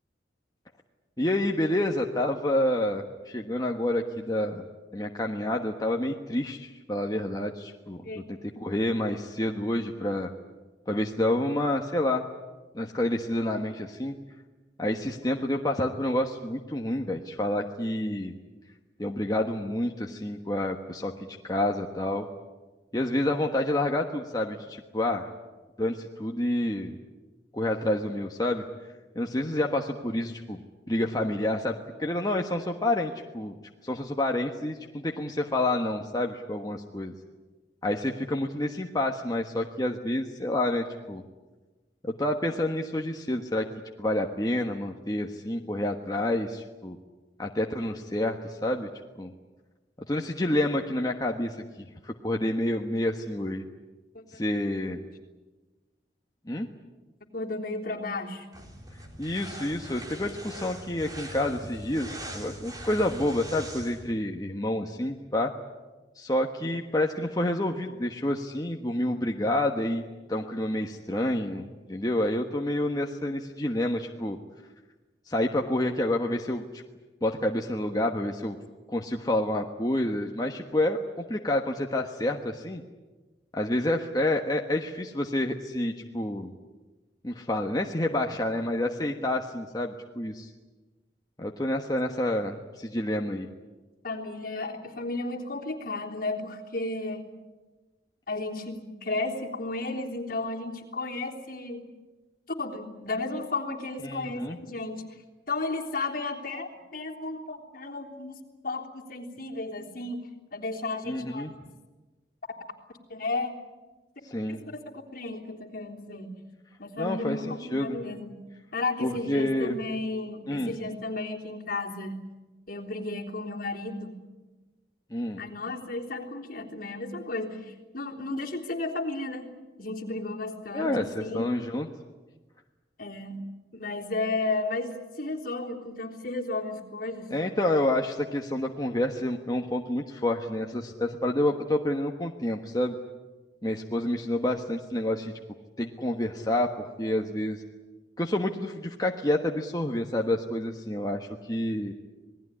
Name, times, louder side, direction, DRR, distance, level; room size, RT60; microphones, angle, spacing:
voice 1, 1.2-4.6 4.9-10.3 10.9-12.3 12.7-14.1 14.8-18.4 19.0-22.3 22.9-25.3 25.8-27.0 27.5-28.6 29.1-30.6 30.9-33.6 33.8-37.1 37.8-41.2 42.0-43.7 44.0-47.0 47.4-48.9 49.2-49.3 50.1-53.6 54.3-55.0 56.5-56.7 59.2-65.5 66.1-70.0 70.3-74.4 75.3-76.8 77.2-78.6 78.9-81.0 81.3-82.8 83.5-86.5 87.2-90.5 91.4-93.5 104.0-104.6 111.1-111.5 114.2-114.6 117.0-118.0 119.0-119.8 120.5-120.7 125.1-125.4 130.7-131.9 137.3-143.0 143.6-145.3 145.8-147.6 148.2-151.9, left 1 dB, 20° left, 2 dB, 1.3 m, -28 dB
voice 2, 57.3-58.5 94.0-97.2 98.3-101.8 102.6-105.2 105.5-108.4 108.6-110.2 110.5-111.6 113.1-113.5 114.5-114.8 115.1-116.3 116.8-118.4 118.7-122.2 122.7-124.2 125.4-129.5 129.8-131.5 133.0-133.4 133.7-137.3, left 2 dB, 50° left, 1 dB, 3.5 m, -33 dB
sound 1, 58.5-64.1, right 1 dB, 20° right, 3.9 m, -42 dB
27.5 x 19.5 x 9.9 m, 1.2 s
head